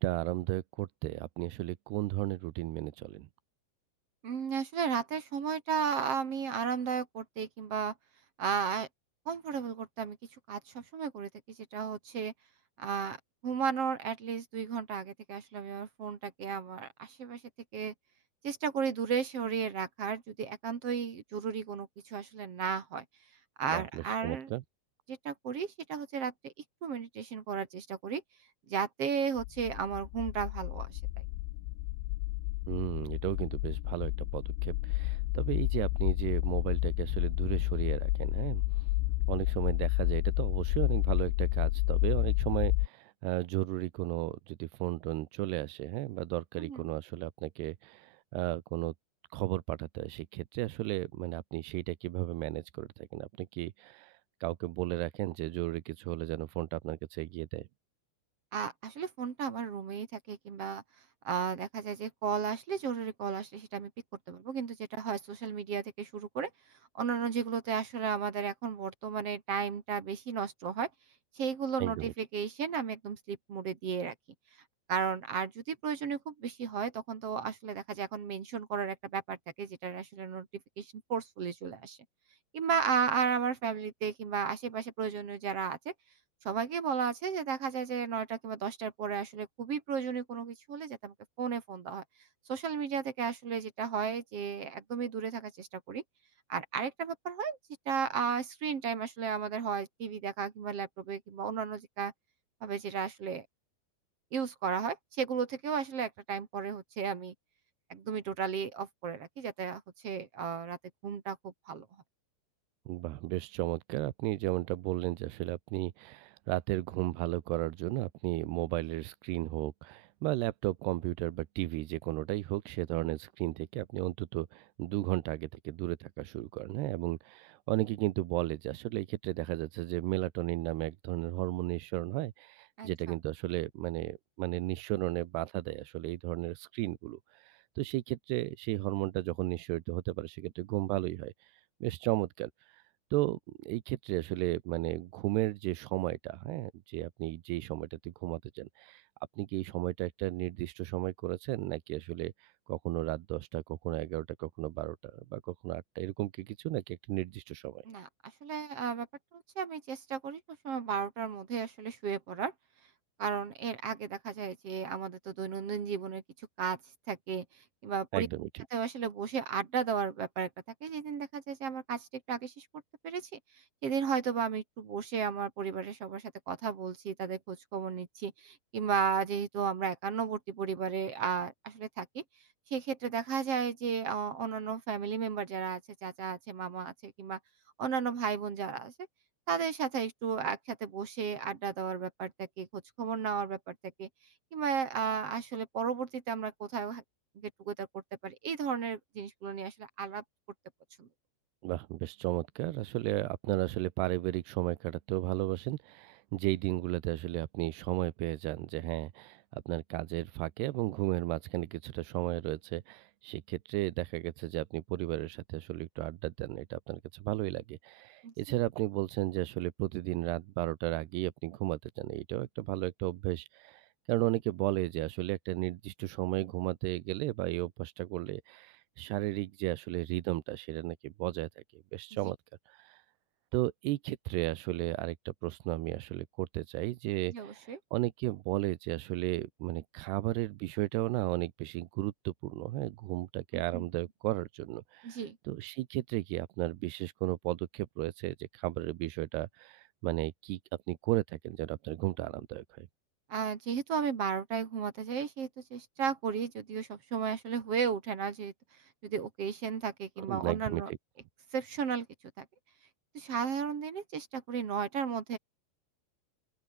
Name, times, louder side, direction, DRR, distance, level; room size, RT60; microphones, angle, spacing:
voice 1, 0.0-3.3 23.7-24.6 32.7-38.6 39.3-48.9 49.3-54.1 54.4-57.7 71.8-72.1 112.9-137.2 137.8-141.3 141.8-142.5 143.1-149.0 149.4-152.3 152.7-157.8 168.1-168.5 201.6-223.8 224.1-231.5 231.9-232.4 232.9-233.0 233.5-237.6 237.9-245.2 245.5-250.6 250.9-252.9 260.3-260.8, right 18 dB, 75° right, 2.9 m, -34 dB
voice 2, 4.2-7.9 8.4-8.9 9.3-10.2 10.5-11.3 11.7-12.3 12.8-13.2 13.4-17.4 17.7-17.9 18.4-23.0 23.6-24.5 25.1-26.5 26.8-28.2 28.7-31.0 46.6-46.9 58.5-60.8 61.2-63.9 64.3-66.5 66.9-70.9 71.4-74.1 74.9-80.5 80.8-82.0 82.5-85.9 86.4-92.0 92.5-96.0 96.5-97.6 97.9-102.1 102.6-103.5 104.3-107.3 107.9-110.8 111.0-111.9 132.8-133.2 157.9-158.1 158.4-159.1 159.3-162.5 163.2-166.2 166.6-166.8 167.1-167.4 167.8-168.3 168.7-170.5 170.8-172.7 173.0-173.4 173.8-182.2 182.7-187.4 187.8-188.9 189.5-194.1 194.5-197.0 197.4-200.2 201.0-201.1 218.2-218.6 232.2-232.3 237.3-237.8 243.5-243.9 245.0-245.4 253.3-258.5 259.0-260.9 261.5-262.1 262.4-262.5 263.1-265.4, right 7 dB, 45° right, 2.3 m, -34 dB
sound 1, 29.4-42.9, left 21 dB, 85° left, 2.9 m, -30 dB
open air
omnidirectional pair, 5.1 m